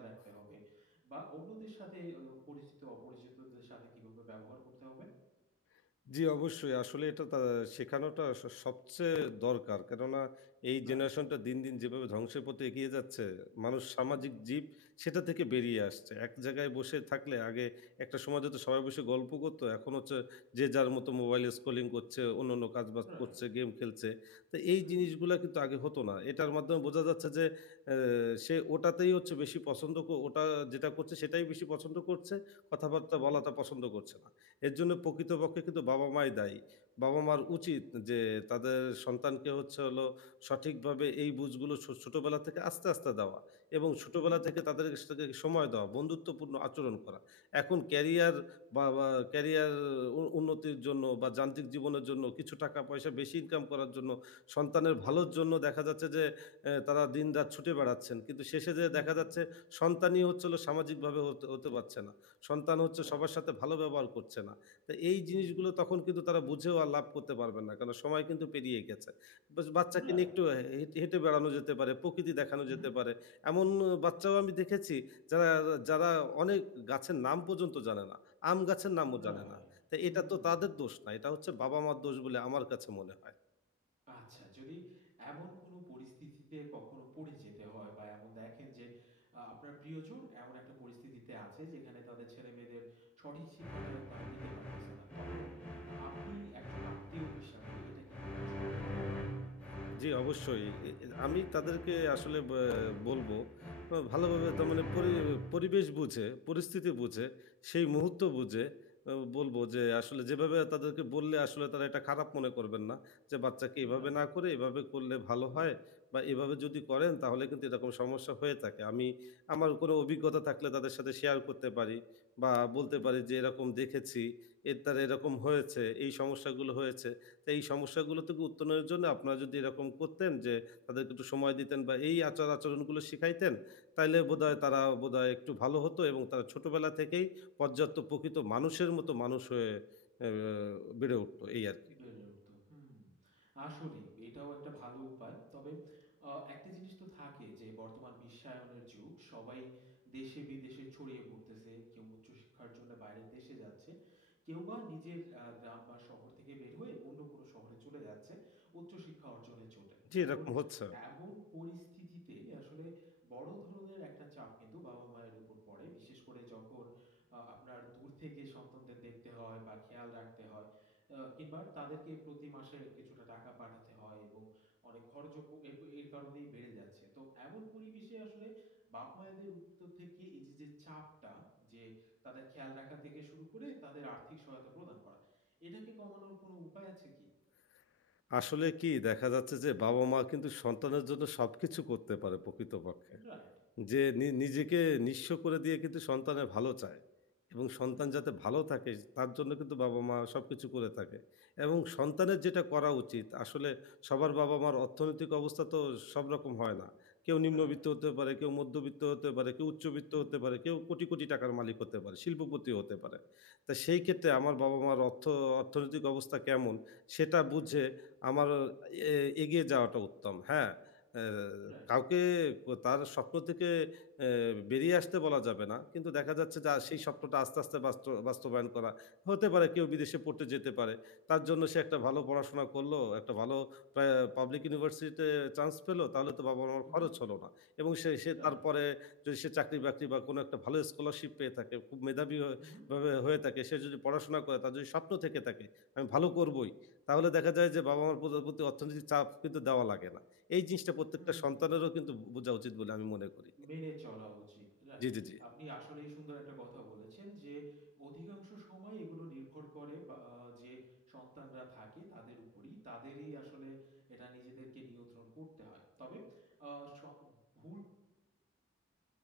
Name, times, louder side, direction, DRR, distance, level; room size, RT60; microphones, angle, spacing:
voice 1, 0.0-5.1 10.8-11.1 14.0-14.3 23.0-23.3 24.8-25.1 33.1-33.4 44.1-44.4 55.0-55.2 58.9-59.3 63.0-63.2 65.3-65.5 69.9-70.2 72.6-72.9 79.0-79.7 80.1-80.6 84.1-99.2 113.8-114.1 115.4-115.6 122.8-123.1 134.3-134.6 141.8-159.8 160.1-160.5 160.9-185.2 185.6-187.3 193.1-193.5 193.9-194.0 197.8-198.0 207.4-207.7 210.1-210.3 217.5-217.7 221.6-221.9 226.7-227.0 236.8-237.1 238.2-238.6 242.6-242.8 251.1-251.7 253.6-255.0 255.4-267.8, right 1 dB, 40° right, -1 dB, 2.5 m, -51 dB
voice 2, 6.1-10.3 10.6-14.6 15.0-17.7 18.0-23.0 23.4-32.4 32.8-34.0 34.6-36.6 37.0-40.1 40.4-43.4 43.7-47.2 47.5-48.4 48.7-59.5 59.7-62.1 62.5-64.5 64.9-69.0 69.2-73.1 73.4-75.0 75.3-79.4 79.9-83.3 99.9-103.5 103.9-107.3 107.6-108.7 109.1-113.0 113.3-115.8 116.1-119.1 119.5-122.0 122.4-124.3 124.6-127.2 127.5-130.6 130.9-133.6 134.0-137.3 137.6-139.8 140.2-141.8 160.1-160.9 188.3-192.9 193.8-197.0 197.5-201.2 201.6-203.8 204.0-206.9 207.3-213.2 213.4-216.8 217.1-217.9 218.2-220.8 221.1-223.9 224.2-228.9 229.3-231.0 231.3-233.7 234.0-237.4 237.8-242.6 242.9-245.7 246.0-246.7 247.1-250.2 250.5-253.3 255.0-255.4, left 7 dB, 70° left, 16 dB, 0.3 m, -34 dB
sound 1, 93.6-105.6, equal, 5° left, 1.1 m, -44 dB
8.2 x 5.8 x 4.8 m, 1.0 s
head